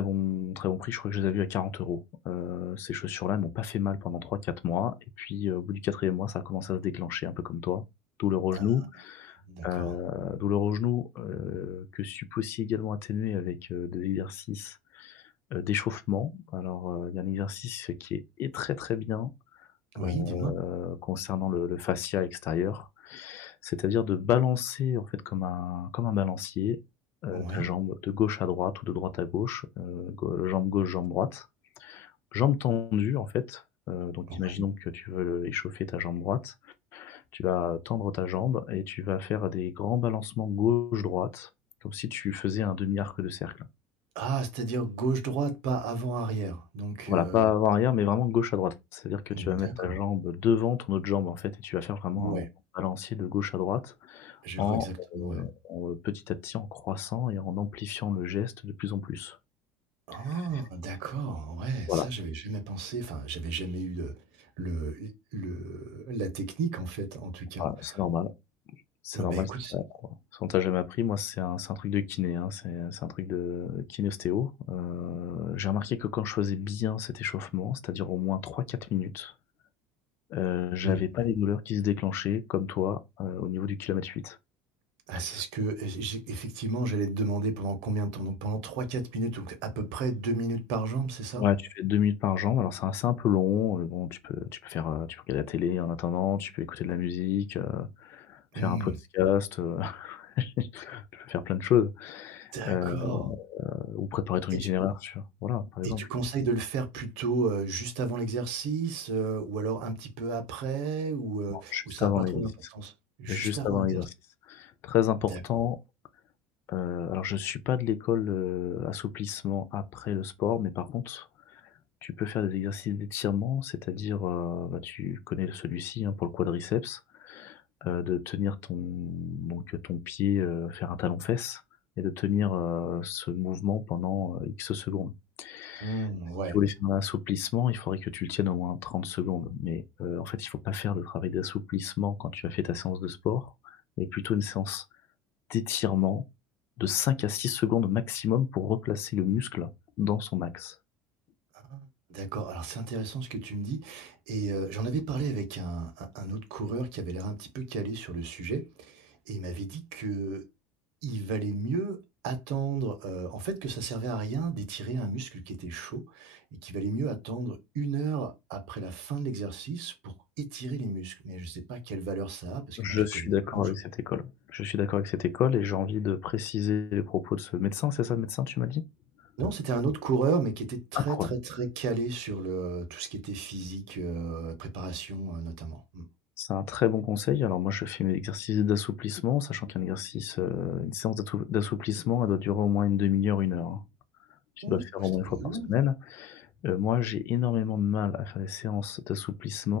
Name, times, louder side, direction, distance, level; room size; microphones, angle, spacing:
voice 1, 0.0-2.0 2.2-7.8 8.2-15.2 15.5-19.3 20.0-26.8 27.2-31.5 31.8-36.5 36.9-41.5 41.8-43.7 47.1-52.5 52.7-54.9 55.1-59.4 60.2-60.4 61.9-62.1 67.6-68.3 69.0-69.8 70.3-79.3 80.3-84.4 85.3-85.4 91.4-106.0 111.5-112.4 113.3-114.1 114.5-115.8 116.7-121.6 122.0-131.6 132.0-135.1 135.4-136.0 136.5-144.8 145.5-146.2 146.8-149.7 150.0-150.8 172.8-178.9 180.9-181.3 186.4-193.8 194.7-195.4 195.7-199.8, left 9 dB, 55° left, 0.4 m, -30 dB
voice 2, 8.5-8.9 9.5-9.9 20.0-20.5 27.3-27.7 34.3-34.6 44.2-47.5 49.3-50.0 52.2-52.5 54.4-55.4 60.1-64.2 64.6-68.0 69.1-69.7 80.8-81.0 85.1-91.4 98.5-98.9 102.5-103.3 104.5-104.7 105.8-112.9 113.2-114.0 115.3-115.4 135.8-136.6 151.7-151.8 152.1-160.4 161.0-173.6 179.4-186.1 194.6-194.8 195.2-195.7, right 3 dB, 80° right, 0.6 m, -33 dB
2.6 x 2.3 x 2.2 m
supercardioid pair, 105°, 5 cm